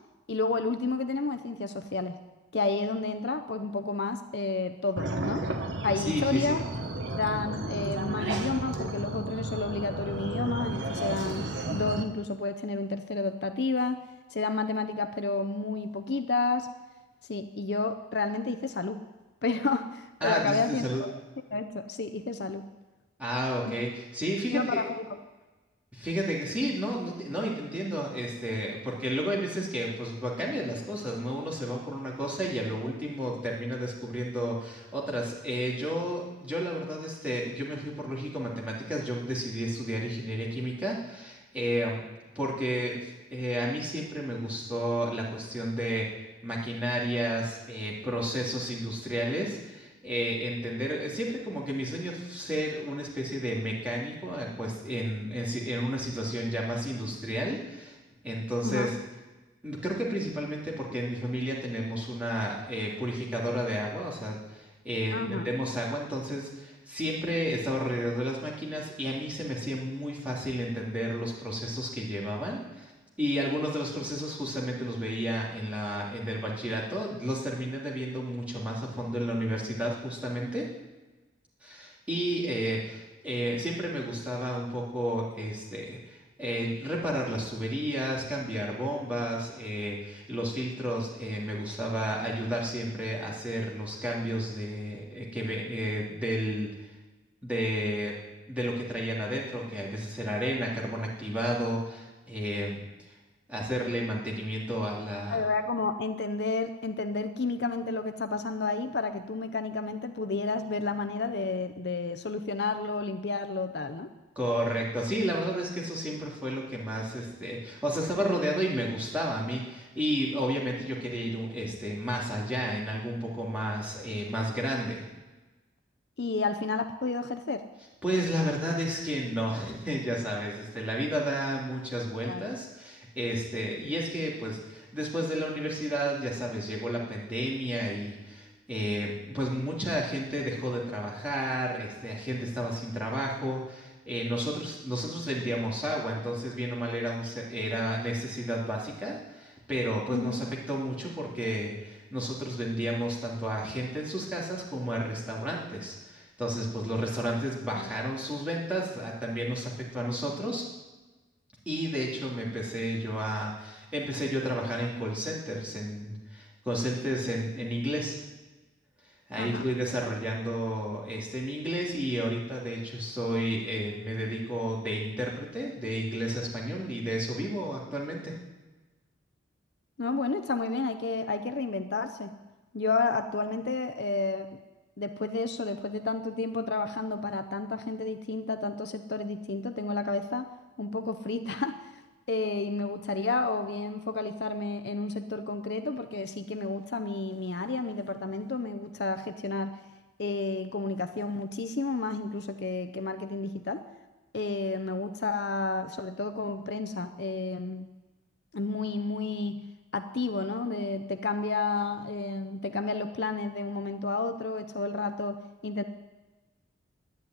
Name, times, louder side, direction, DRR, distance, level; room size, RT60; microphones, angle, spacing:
voice 1, 0.3-2.2 2.5-5.4 5.8-6.6 7.2-14.0 14.3-16.7 17.3-19.0 19.4-21.2 21.5-22.7 24.5-25.2 58.6-58.9 65.1-65.5 105.3-114.1 126.2-127.6 132.2-132.5 150.1-150.4 157.7-157.9 169.4-169.7 180.0-182.3 182.7-184.6 185.0-190.5 190.8-191.9 192.3-199.7 200.2-203.8 204.3-207.9 208.5-209.6 209.9-215.8, left 3 dB, 60° left, 9 dB, 0.6 m, -31 dB
sound 1, 5.0-12.0, right 2 dB, 75° right, 1.3 m, -33 dB
voice 2, 6.0-6.6 20.2-21.0 23.2-24.9 25.9-42.0 42.3-46.1 46.4-58.0 58.2-58.9 59.6-72.9 73.2-80.7 81.6-96.7 97.4-98.2 98.5-102.8 103.5-105.4 114.4-125.0 128.0-160.6 161.7-168.2 169.3-178.3, equal, 5° right, -4 dB, 3.1 m, -32 dB
11.5 x 9.7 x 9.3 m, 1.2 s
head